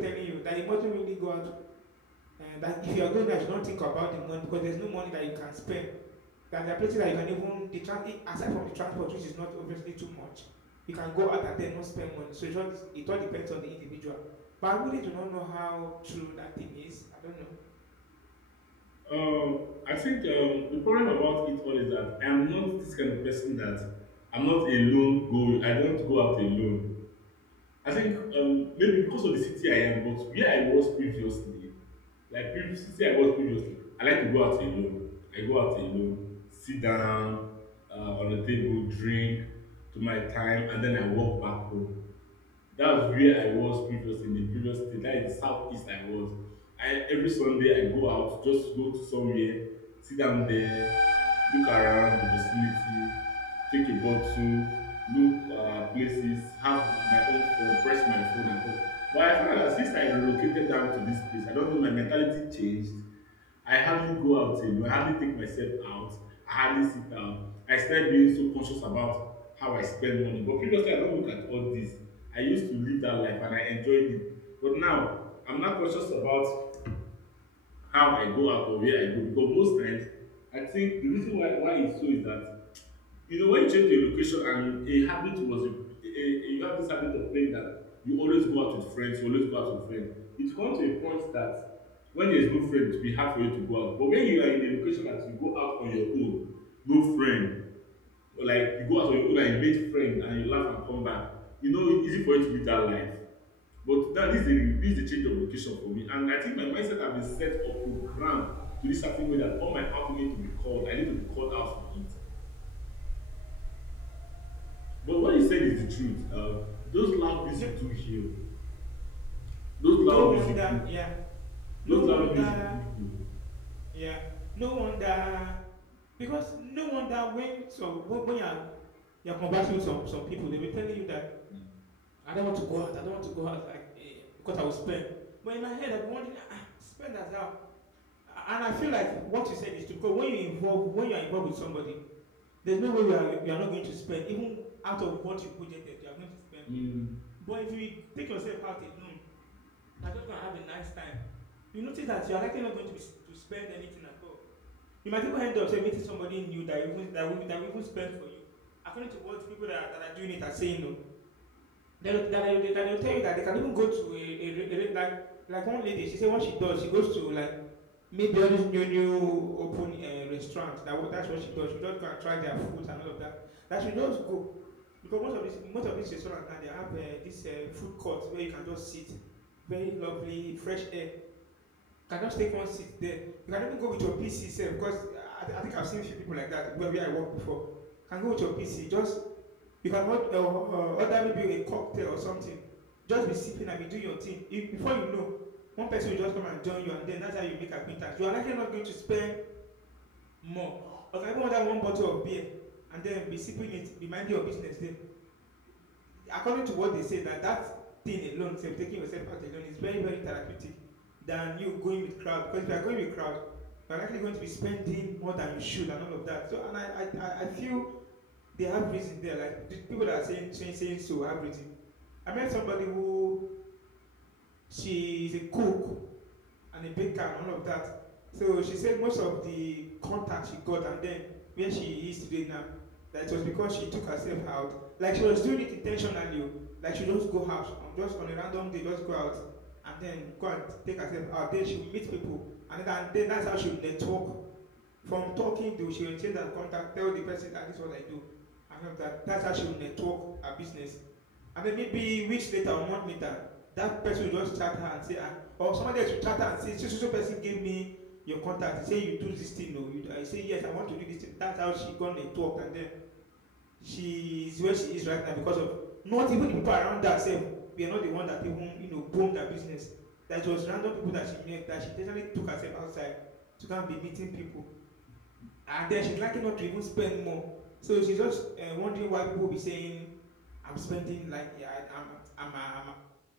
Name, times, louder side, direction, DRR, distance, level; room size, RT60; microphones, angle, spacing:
voice 1, 0.0-1.5 2.4-5.9 6.5-10.3 10.9-12.8 13.1-14.2 14.6-17.5 117.6-117.7 120.1-121.1 121.9-122.8 123.9-124.2 124.6-125.6 126.2-128.7 129.2-131.2 132.2-135.0 135.4-137.5 138.3-142.0 142.6-146.6 147.4-149.2 150.0-151.2 151.7-154.4 155.0-158.4 158.9-160.9 162.0-165.1 165.5-167.5 168.1-174.4 175.0-179.2 179.7-181.1 182.1-183.2 183.5-187.6 188.1-189.1 189.8-192.6 193.1-195.3 195.8-199.4 200.4-202.4 202.9-204.9 206.2-207.6 208.0-210.7 211.2-213.4 213.9-217.8 218.5-221.7 222.3-223.4 224.7-226.0 226.7-227.8 228.3-231.2 231.6-232.6 233.1-234.7 235.0-236.5 236.8-239.4 239.8-242.4 242.7-244.3 245.0-248.2 248.7-250.1 250.4-251.0 251.6-253.4 253.7-255.3 255.6-257.9 258.3-262.9 263.8-265.7 266.0-267.4 267.8-269.9 270.3-273.1 273.6-274.6 275.7-277.4 277.8-280.1 280.6-282.9, right 2 dB, 55° right, -1 dB, 0.3 m, -32 dB
voice 2, 19.0-23.8 24.3-26.8 27.8-31.7 32.3-33.6 34.0-35.0 35.3-36.2 36.6-37.4 37.9-39.4 39.9-41.9 42.8-46.3 46.8-49.6 50.1-50.9 51.5-53.1 53.7-54.7 55.1-58.8 59.1-62.9 63.6-66.1 66.5-67.4 67.7-69.2 69.6-71.9 72.3-74.2 74.6-75.1 75.5-76.5 76.8-76.9 77.9-80.0 80.5-82.4 83.3-85.7 86.0-87.7 88.0-90.1 90.4-91.6 92.1-96.3 96.8-97.5 98.3-101.2 101.6-103.1 103.8-108.5 108.8-112.0 115.0-116.6 116.9-118.3 119.8-120.8 121.8-123.1 131.5-131.6 146.7-147.1 150.0-150.1, left 2 dB, 55° left, 3 dB, 0.5 m, -27 dB
sound 1, 50.4-61.9, left 2 dB, 85° left, 0.7 m, -30 dB
sound 2, 107.2-125.6, equal, 10° right, 0.6 m, -39 dB
2.9 x 2.2 x 2.9 m, 0.95 s
head